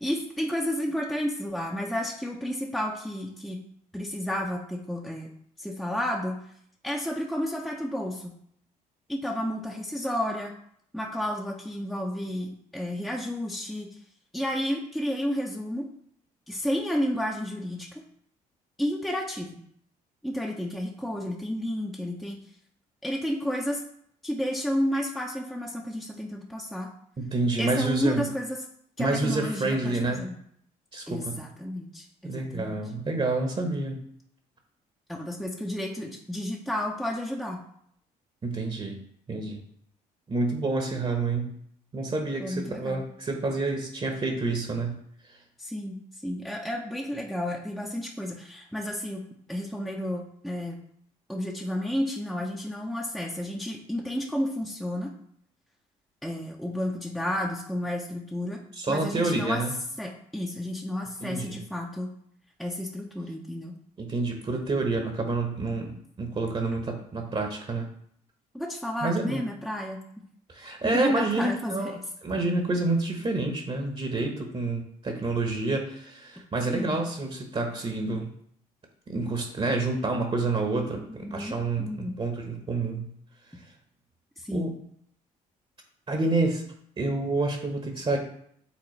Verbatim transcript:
E tem coisas importantes lá, mas acho que o principal que, que precisava ter co- é, ser falado é sobre como isso afeta o bolso. Então, uma multa rescisória, uma cláusula que envolve é, reajuste. E aí criei um resumo sem a linguagem jurídica e interativo. Então ele tem Q R Code, ele tem link, ele tem, ele tem coisas que deixam mais fácil a informação que a gente está tentando passar. Entendi, Essa mais é user, uma das coisas que mais a user friendly, né? Desculpa. Exatamente, exatamente. Legal, legal, eu não sabia. É uma das coisas que o direito digital pode ajudar. Entendi, entendi. Muito bom esse ramo, hein? Não sabia que você, tava, que você fazia isso, tinha feito isso, né? Sim, sim. É, é bem legal, é, tem bastante coisa. Mas assim, respondendo é, objetivamente, não, a gente não acessa. A gente entende como funciona é, o banco de dados, como é a estrutura. Só mas na a teoria, gente não né? acessa, isso, a gente não acessa Entendi. de fato essa estrutura, entendeu? Entendi, pura teoria, acaba não, não, não colocando muito na prática, né? Vou te falar, mas também é minha praia. É, imagina, imagina coisa muito diferente, né? Direito com tecnologia, mas é legal se você está conseguindo né, juntar uma coisa na outra, achar um, um ponto em comum. Sim. O... Agnes, eu acho que eu vou ter que sair.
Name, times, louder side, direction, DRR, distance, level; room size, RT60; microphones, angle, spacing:
voice 1, 0.0-3.6 3.9-6.4 6.8-8.4 9.1-10.5 10.9-14.0 14.3-15.9 16.5-18.0 18.8-19.6 20.2-22.4 23.0-23.8 24.2-26.9 27.6-28.6 29.0-30.4 31.1-32.8 35.1-37.6 42.4-43.0 45.6-46.0 46.2-49.2 49.5-50.8 51.3-55.1 56.2-58.6 58.9-59.6 60.0-62.1 62.6-63.8 68.5-70.0 70.8-72.0 76.7-77.0 81.0-82.2 84.4-84.7, equal, ahead, -1 dB, 0.8 m, -31 dB
voice 2, 27.2-28.3 29.0-30.2 30.9-31.4 32.2-34.0 38.4-39.0 39.3-39.6 40.3-41.5 41.9-45.0 45.3-45.4 58.8-59.7 61.2-61.6 64.0-67.9 69.0-69.5 70.5-71.9 72.2-78.3 79.1-83.1 84.5-84.7 86.1-86.6 87.0-88.2, right 2 dB, 30° right, 3 dB, 1.1 m, -28 dB
7.2 x 4.0 x 3.2 m, 0.68 s
figure-of-eight pair, 45°, 20 cm